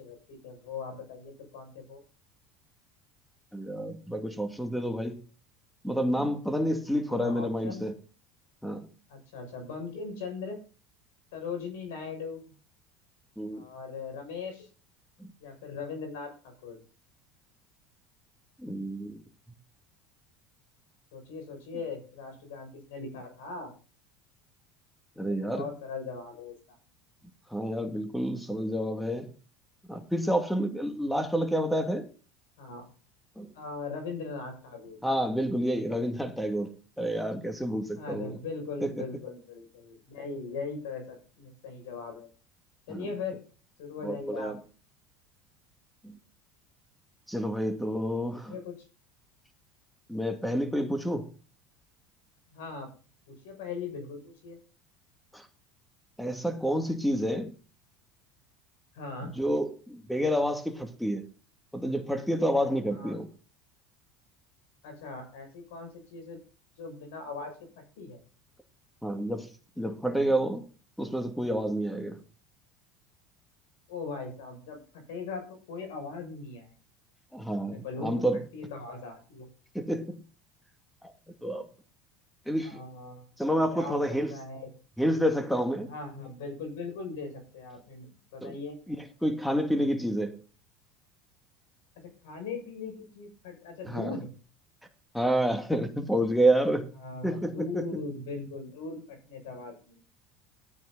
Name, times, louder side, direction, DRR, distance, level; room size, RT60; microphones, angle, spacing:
voice 1, 0.0-2.0 7.1-7.8 9.1-10.6 11.3-12.4 13.5-14.7 15.4-16.8 21.1-23.7 25.2-26.8 32.6-32.8 33.5-35.0 37.9-42.3 42.9-43.4 43.8-44.5 48.3-48.8 52.5-52.9 53.3-54.6 58.9-59.3 63.0-63.2 64.8-66.4 66.8-68.2 73.9-76.7 77.7-79.5 82.6-83.3 83.7-84.0 84.3-84.7 85.9-88.8 92.0-94.3 97.0-100.0, left 4 dB, 85° left, 4 dB, 6.7 m, -39 dB
voice 2, 3.5-5.2 5.8-7.9 8.6-8.9 13.4-13.7 15.2-15.3 18.6-19.2 25.2-25.7 27.5-29.3 29.9-32.1 33.4-33.5 35.0-38.4 38.8-39.0 42.9-43.1 44.0-44.6 46.0-46.2 47.3-48.6 50.1-51.3 55.3-55.5 56.2-57.5 59.4-61.3 61.7-63.3 69.0-69.5 69.8-70.6 71.0-72.2 77.3-78.4 79.7-80.2 81.4-81.7 82.5-82.8 83.4-84.3 85.0-85.9 88.4-88.5 88.9-89.0 89.2-90.4 93.8-94.1 95.1-96.8 97.2-98.0, equal, ahead, 7 dB, 2.3 m, -29 dB
13.0 x 9.0 x 4.1 m, 0.36 s
supercardioid pair, 105°, 0 cm